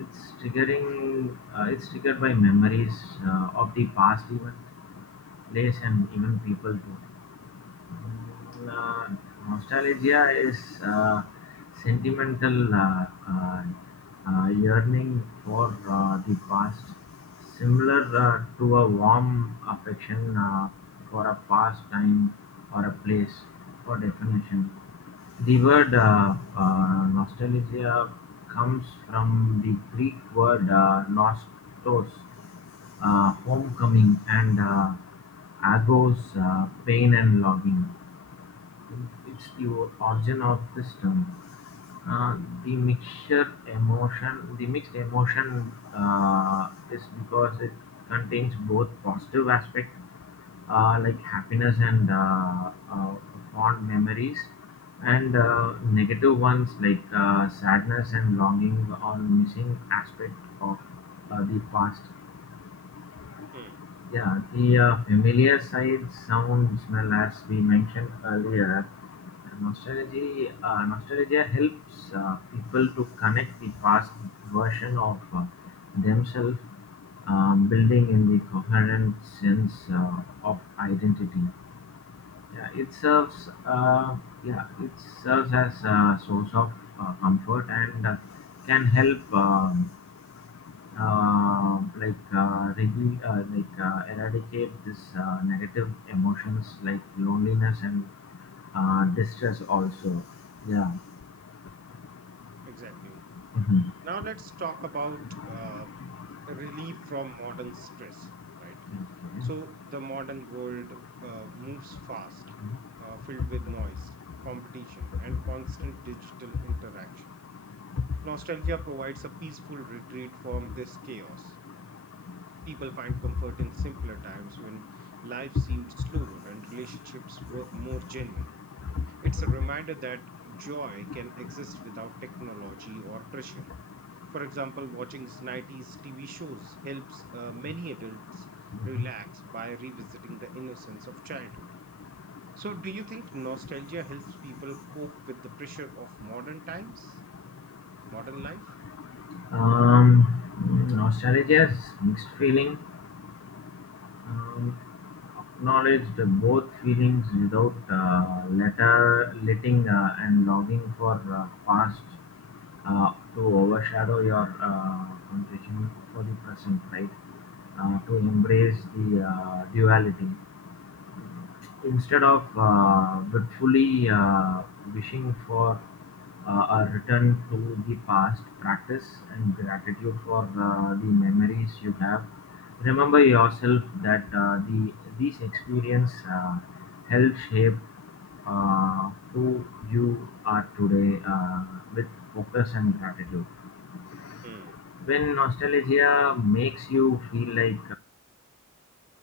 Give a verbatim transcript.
It's triggering. Uh, it's triggered by memories uh, of the past, even place, and even people too. Mm, uh, Nostalgia is uh, sentimental uh, uh, uh, yearning for uh, the past, similar uh, to a warm affection uh, for a past time or a place. For definition, the word uh, uh, nostalgia comes from the Greek word uh, nostos, uh, homecoming, and uh, agos, uh, pain and longing. It's the o- origin of this term. Uh, the mixture emotion, the mixed emotion uh, is because it contains both positive aspect uh, like happiness and uh, uh, fond memories, and uh, negative ones like uh, sadness and longing on missing aspect of uh, the past. Hmm. Yeah, the uh, familiar sight, sound, smell, as we mentioned earlier. Nostalgia, uh, nostalgia helps uh, people to connect the past version of uh, themselves, um, building in the coherent sense uh, of identity. Yeah, it serves. Uh, yeah, it serves as a source of uh, comfort and uh, can help, um, uh, like uh, regu- uh, like uh, eradicate this uh, negative emotions like loneliness and uh, distress also. Yeah. Exactly. Mhm. Now let's talk about uh, relief from modern stress, right? Okay. So the modern world uh, moves fast, uh, filled with noise, competition, and constant digital interaction. Nostalgia provides a peaceful retreat from this chaos. People find comfort in simpler times when life seemed slower and relationships were more genuine. It's a reminder that joy can exist without technology or pressure. For example, watching nineties T V shows helps uh, many adults relax by revisiting the innocence of childhood. So, do you think nostalgia helps people cope with the pressure of modern times, modern life? Um, Nostalgia is mixed feeling. Um, Acknowledged both feelings without uh, letter letting uh, and longing for uh, past uh, to overshadow your uh, contrition for the present, right? Uh, to embrace the uh, duality instead of uh, wishfully uh, wishing for uh, a return to the past. Practice and gratitude for uh, the memories you have. Remember yourself that uh, the these experience uh, help shape uh, who you are today uh, with focus and gratitude. Hmm. When nostalgia makes you feel like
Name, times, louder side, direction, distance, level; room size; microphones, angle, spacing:
voice 1, 0.5-1.3 1.5-1.8 2.0-2.9 3.2-4.2 5.5-6.8 8.6-9.1 9.5-11.2 11.9-13.7 14.3-15.2 15.5-16.7 17.6-20.7 21.1-22.3 22.7-23.3 23.9-24.7 25.5-28.1 28.6-28.8 29.1-31.3 31.9-32.0 33.0-34.9 35.6-37.9 39.6-40.6 41.0-41.2 42.1-45.6 45.9-46.7 47.3-47.5 48.1-49.8 50.7-53.2 53.6-54.3 55.0-60.0 60.6-60.8 61.3-61.9 64.1-66.0 66.3-68.8 69.6-71.7 72.1-72.4 72.7-72.9 73.2-74.0 74.5-75.5 76.0-76.6 77.3-79.1 79.4-81.5 82.6-83.3 83.7-84.2 84.5-84.9 85.3-86.7 87.0-88.2 88.7-89.9 91.0-94.7 95.2-95.9 96.1-96.6 96.8-98.0 98.8-100.2 100.7-100.9 103.6-103.9 149.5-150.3 150.6-151.7 152.0-152.8 154.4-154.7 155.6-161.9 162.9-163.1 163.4-165.0 165.3-165.4 165.7-165.9 166.7-167.1 167.8-170.3 171.8-174.6 175.0-175.7 176.5-178.3 178.6-179.0 179.4-182.2 182.8-184.9 185.2-185.3 185.7-186.6 187.1-187.7 188.5-189.6 189.9-190.2 190.5-191.6 192.5-193.4 195.1-197.9, left 5 dB, 75° left, 0.5 m, -23 dB
voice 2, 102.7-103.2 104.0-105.9 106.5-108.3 108.6-108.8 109.4-112.4 113.0-114.1 114.4-117.2 118.2-121.6 122.7-128.5 129.2-133.7 134.3-138.5 138.8-141.7 142.6-147.2 148.1-148.7 183.2-183.3 194.4-194.8, right 4 dB, 45° right, 0.5 m, -40 dB
7.5 x 6.8 x 6.3 m
head